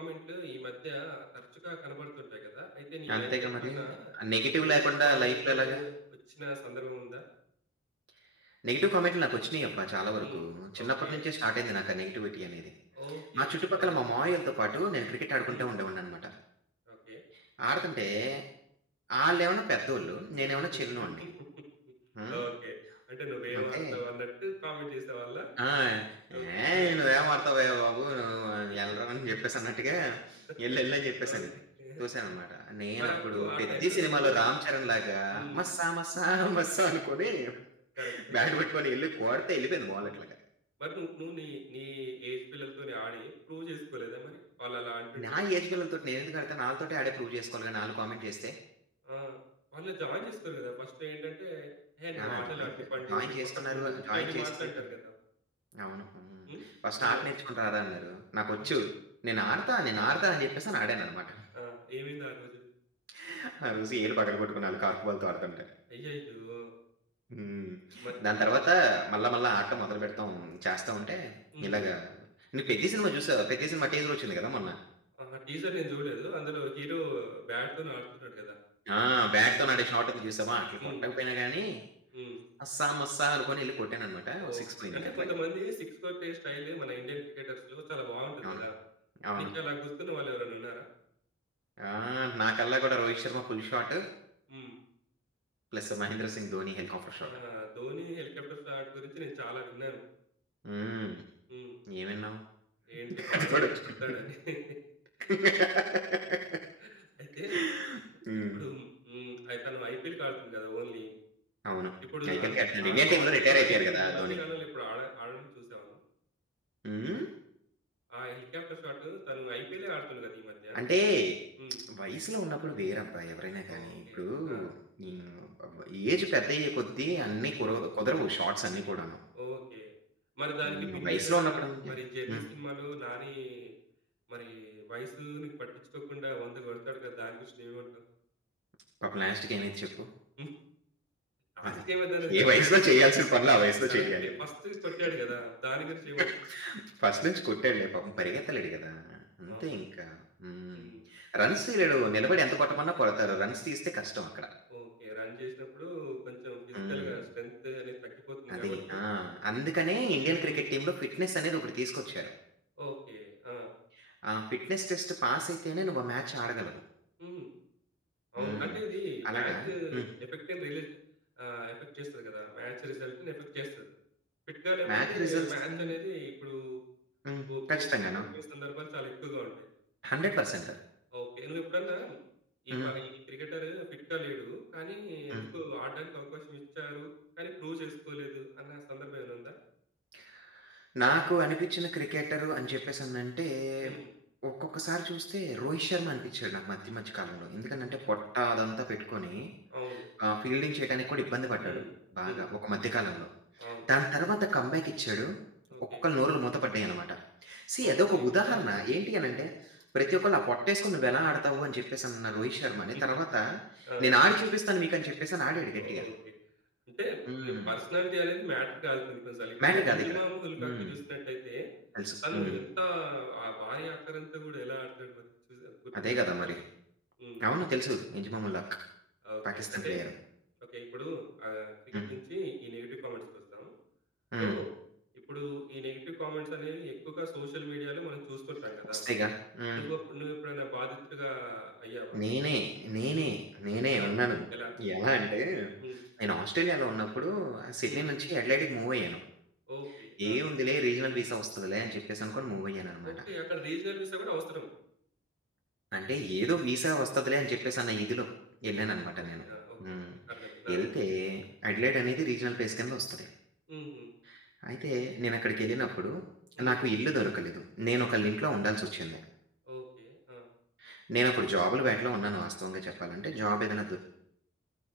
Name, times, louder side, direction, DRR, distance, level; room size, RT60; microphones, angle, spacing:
voice 1, 0.0-4.1 4.6-5.9 6.4-7.2 10.2-10.5 10.8-11.2 13.0-14.0 15.4-15.7 16.9-17.2 20.7-21.1 22.3-22.8 23.1-25.5 26.3-26.9 31.2-31.4 31.8-32.0 33.0-34.4 35.3-35.7 38.0-38.6 40.0-40.1 40.8-45.4 49.0-49.4 49.7-51.7 52.0-53.4 53.7-55.1 56.5-56.7 57.0-57.2 58.6-58.7 61.5-62.6 65.9-66.7 68.0-68.2 71.5-71.8 75.2-78.5 79.4-79.6 80.8-81.0 82.1-82.5 84.4-88.7 89.3-90.8 94.5-94.7 97.1-100.0 101.5-101.8 102.9-103.7 104.0-104.8 105.2-105.3 106.8-107.6 108.5-111.1 112.1-112.5 112.8-116.0 118.1-120.8 121.6-121.8 123.7-124.7 127.5-127.8 129.3-129.9 130.4-133.7 134.3-135.7 135.9-138.0 140.4-140.5 141.6-142.5 143.9-146.3 149.5-149.8 150.7-151.0 154.7-159.0 160.4-160.6 162.8-163.7 167.2-167.5 168.3-170.9 171.4-173.8 174.6-176.8 177.5-177.8 178.2-179.7 181.1-182.2 182.7-187.1 187.4-189.5 193.8-194.1 195.9-196.0 197.9-198.2 199.7-200.0 201.6-201.9 202.2-202.5 203.6-203.9 205.7-206.1 207.8-208.7 209.2-209.4 212.9-213.0 213.9-214.1 215.8-216.3 217.0-221.7 222.2-225.2 225.5-225.7 226.0-226.5 227.2-227.5 229.2-230.0 230.7-233.7 234.4-234.7 235.3-239.0 239.7-242.2 243.1-243.3 243.9-244.1 244.5-244.7 245.8-246.0 247.8-248.1 249.7-250.4 253.0-254.7 258.7-258.8 259.2-260.0 260.3-260.9 263.7-264.1 266.6-266.7 269.7-270.5, right 1 dB, 75° right, 1 dB, 7.7 m, -39 dB
voice 2, 3.1-3.9 4.1-5.8 8.6-12.7 13.1-16.3 17.3-18.4 19.1-21.2 22.2-22.4 23.5-24.0 25.6-31.5 32.0-37.6 38.0-40.3 45.2-48.6 52.2-52.7 53.1-54.4 55.7-58.9 59.2-61.4 63.1-65.7 67.3-71.3 71.6-72.1 72.5-74.8 78.9-81.8 82.6-84.9 88.4-88.6 89.2-89.5 91.8-94.1 95.7-97.3 100.6-101.2 101.9-102.4 103.2-103.8 105.3-106.6 107.5-108.0 108.3-108.6 111.6-111.9 112.3-114.4 116.8-117.3 120.7-121.4 121.9-124.7 125.0-129.2 130.8-131.9 132.3-132.4 139.0-140.1 141.6-141.7 142.3-144.3 146.2-154.5 156.7-157.1 158.5-162.3 164.2-166.7 168.4-168.7 169.2-170.1 174.9-175.9 177.2-178.2 180.0-180.8 182.7-182.9 185.3-185.4 190.1-194.0 194.4-199.5 199.9-201.8 202.2-203.3 203.5-205.4 205.8-216.0 217.3-217.7 219.6-220.1 220.6-220.9 221.9-222.6 225.9-226.6 227.4-228.7 229.4-230.0 231.9-232.0 234.3-234.5 238.9-239.8 242.1-244.5 244.8-249.2 249.9-253.1 255.9-258.3 258.6-259.4 259.8-263.3 264.3-266.2 266.6-269.2 270.8-274.0, right 1 dB, 60° right, 3 dB, 2.1 m, -31 dB
28.5 x 18.5 x 5.1 m, 0.69 s
head